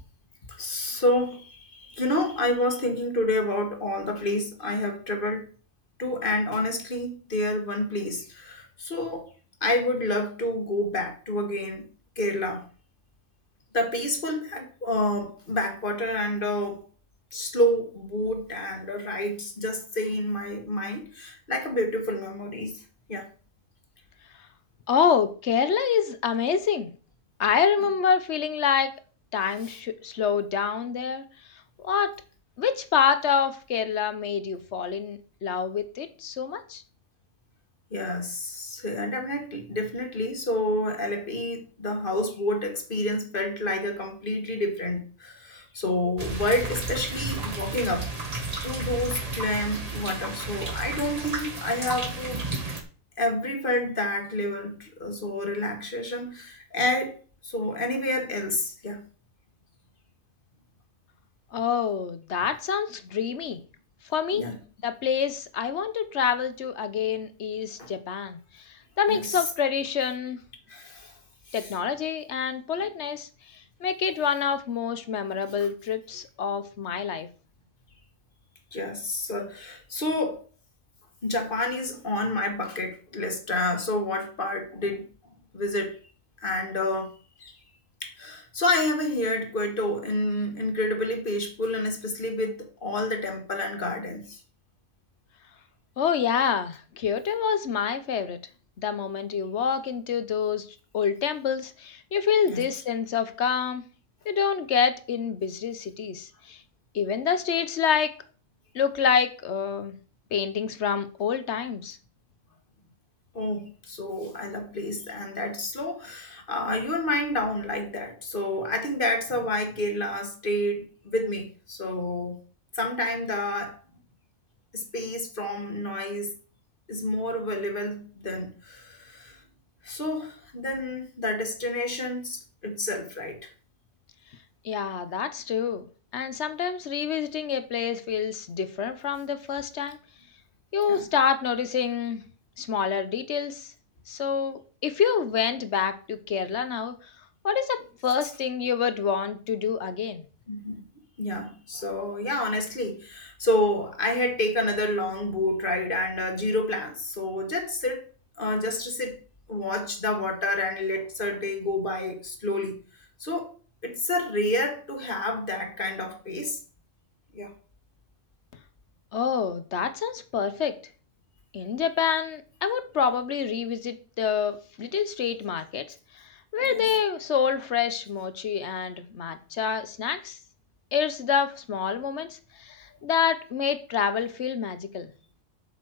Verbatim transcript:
So, you know, I was thinking today about all the place I have traveled to, and honestly, they are one place. So, I would love to go back to again Kerala. The peaceful back, uh, backwater and uh, slow boat and uh, rides just stay in my mind like a beautiful memories. Yeah. Oh, Kerala is amazing. I remember feeling like time sh- slowed down there. What? Which part of Kerala made you fall in love with it so much? Yes, yeah, definitely, definitely. So L A P, the houseboat experience felt like a completely different. So world, especially walking up to those clam water. So I don't think I have every felt that level. So relaxation, and so anywhere else. Yeah. Oh, that sounds dreamy. For Yeah. me, the place I want to travel to again is Japan. The mix of Yes. tradition, technology, and politeness make it one of most memorable trips of my life. Yes. Uh, So Japan is on my bucket list. Uh, so what part did visit and. Uh, So I have heard Kyoto in incredibly peaceful and especially with all the temple and gardens. Oh, yeah, Kyoto was my favorite. The moment you walk into those old temples, you feel this Yes. sense of calm you don't get in busy cities. Even the streets like look like uh, paintings from old times. Oh, so I love place and that's slow. Uh, your mind down like that. So I think that's uh, why Kerala stayed with me. So sometimes the space from noise is more valuable than so than the destinations itself, right? Yeah, that's true. And sometimes revisiting a place feels different from the first time. You Yeah. start noticing smaller details. So, if you went back to Kerala now, what is the first thing you would want to do again? Yeah, so yeah, honestly, so I had taken another long boat ride and uh, zero plans. So just sit, uh, just to sit, watch the water and let the day go by slowly. So it's a rare to have that kind of pace. Yeah. Oh, that sounds perfect. In Japan, I would probably revisit the little street markets where Yes. they sold fresh mochi and matcha snacks. It's the small moments that made travel feel magical.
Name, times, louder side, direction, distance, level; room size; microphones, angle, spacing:
voice 1, 0.6-5.5 6.0-9.3 9.6-11.9 12.2-12.6 13.7-16.8 17.3-22.8 23.1-23.3 37.9-48.1 48.6-52.4 53.2-57.2 57.4-59.0 64.3-64.6 67.8-67.9 69.1-69.4 70.7-71.1 71.5-71.7 78.7-80.4 81.2-85.1 85.5-85.9 86.4-87.1 87.4-87.5 88.0-94.4 102.5-102.6 113.4-122.4 122.7-123.8 124.7-126.3 126.9-129.4 129.8-133.5 140.9-141.0 150.5-150.8 151.2-158.0 158.4-159.2 159.5-162.8 163.2-163.5 163.8-166.6 167.3-167.5 176.6-176.9, left 1 dB, 40° left, 1.8 m, -29 dB
voice 2, 24.9-26.9 27.4-28.9 29.3-31.2 31.5-32.1 32.6-36.8 61.5-63.6 64.1-64.4 64.8-68.4 68.7-70.4 71.5-73.3 73.8-77.3 96.0-98.4 98.8-100.7 100.9-103.8 104.2-106.6 106.9-108.1 108.7-110.0 110.3-112.0 134.6-135.9 136.1-140.0 140.7-142.2 142.6-143.7 144.1-146.9 147.4-150.2 169.1-170.7 171.5-175.8 176.1-180.4 180.9-185.1, left 7 dB, 60° left, 1.1 m, -27 dB
sound 1, 46.2-52.8, right 3 dB, 30° right, 1.4 m, -33 dB
8.2 x 6.6 x 4.6 m
omnidirectional pair, 1.3 m